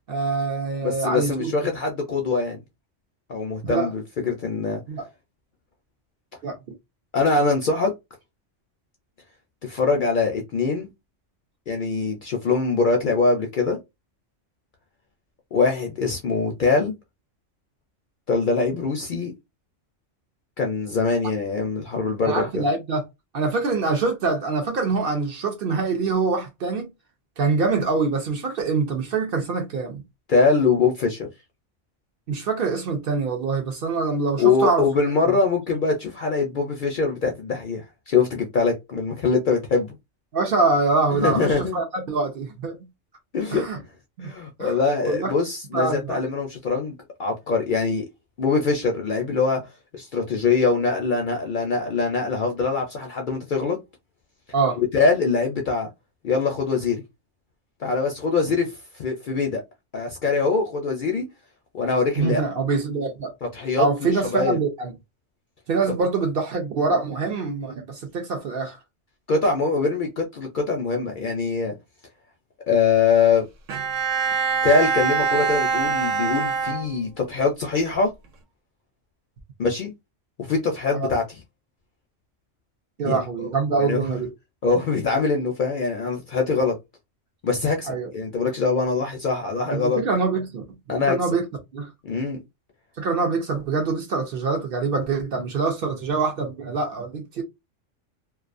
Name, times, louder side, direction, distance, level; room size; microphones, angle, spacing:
voice 1, 0.1-1.5 3.6-3.9 4.9-5.1 6.4-6.6 22.2-23.0 23.3-26.9 27.4-30.0 32.3-34.9 40.3-42.9 43.5-43.8 44.2-44.3 44.6-44.8 45.0-45.3 45.7-46.2 54.5-54.8 62.2-63.3 63.8-64.9 65.7-68.8 80.9-81.1 83.0-84.3 87.9-88.1 89.7-90.8 91.1-91.5 91.7-91.9 93.0-97.4, right 4 dB, 60° right, 0.6 m, -24 dB
voice 2, 0.8-2.6 3.3-4.8 7.1-7.9 9.6-10.9 11.7-13.8 15.5-16.9 18.3-19.3 20.6-22.7 30.3-31.3 34.4-40.0 41.1-41.8 43.3-43.7 44.2-48.0 48.4-49.6 49.9-53.8 54.8-55.9 56.2-57.0 57.8-59.6 59.9-61.2 61.7-62.4 63.4-64.6 69.3-71.7 72.7-73.5 74.6-78.1 79.6-79.9 80.4-81.2 83.0-84.1 84.6-86.7 87.4-90.0 90.9-91.2 92.0-92.4, left 4 dB, 60° left, 0.5 m, -23 dB
Bowed string instrument, 73.7-77.4, right 5 dB, 80° right, 1.0 m, -24 dB
2.4 x 2.3 x 2.4 m
omnidirectional pair, 1.3 m